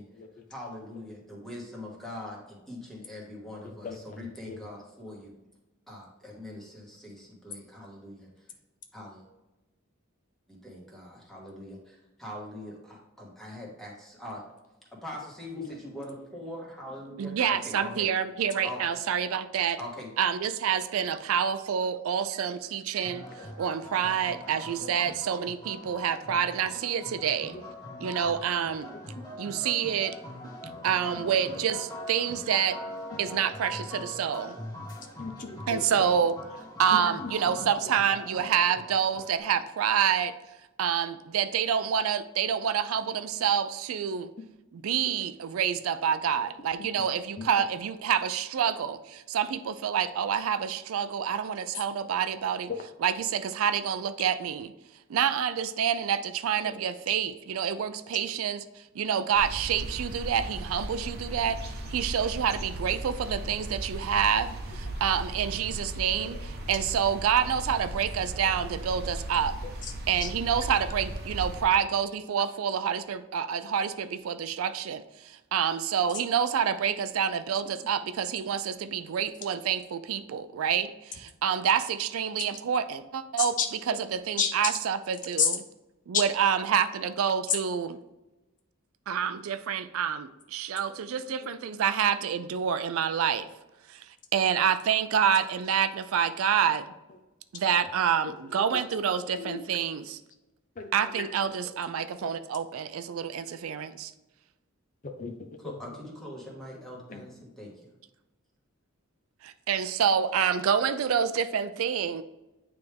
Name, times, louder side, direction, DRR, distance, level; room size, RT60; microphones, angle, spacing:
voice 1, 0.5-5.3 5.9-8.5 8.9-9.3 10.5-14.4 15.0-18.1 18.6-18.8 19.8-20.1 105.6-107.7, left 1 dB, ahead, -3 dB, 1.6 m, -42 dB
voice 2, 3.6-4.6 15.6-15.8 16.2-16.5 23.4-23.5 26.7-26.8 27.5-27.6 28.2-28.3 29.2-29.3 30.5-30.8 31.2-31.3 33.1-33.2 35.2-36.1 36.9-37.7 43.0-43.1 43.4-43.5 46.8-46.9 47.4-47.5 52.7-52.8 61.5-61.6 66.2-66.4 69.8-69.9 70.2-70.3 83.4-83.7 84.4-84.7 85.4-85.6 86.1-86.2 91.1-91.2 91.4-91.5 98.5-98.8 99.3-99.6 100.8-101.6 101.9-102.3 105.0-105.8 107.1-107.3, left 6 dB, 40° left, 5 dB, 0.5 m, -34 dB
voice 3, 17.2-19.8 20.2-23.2 23.6-27.5 28.0-28.9 29.4-30.2 30.8-32.8 33.2-34.6 35.7-36.3 36.8-40.3 40.8-44.3 44.8-52.7 53.0-54.7 55.1-58.6 59.0-66.4 66.7-69.5 70.1-83.5 84.1-85.6 86.1-88.0 89.1-93.5 93.9-94.0 94.3-96.8 97.5-100.2 100.9-104.1 109.4-112.2, right 8 dB, 75° right, 12 dB, 0.4 m, -27 dB
sound 1, 23.0-39.4, left 1 dB, 20° left, 1.6 m, -43 dB
sound 2, 59.3-71.7, right 1 dB, 50° right, 1.0 m, -37 dB
9.2 x 3.4 x 3.4 m, 1.0 s
head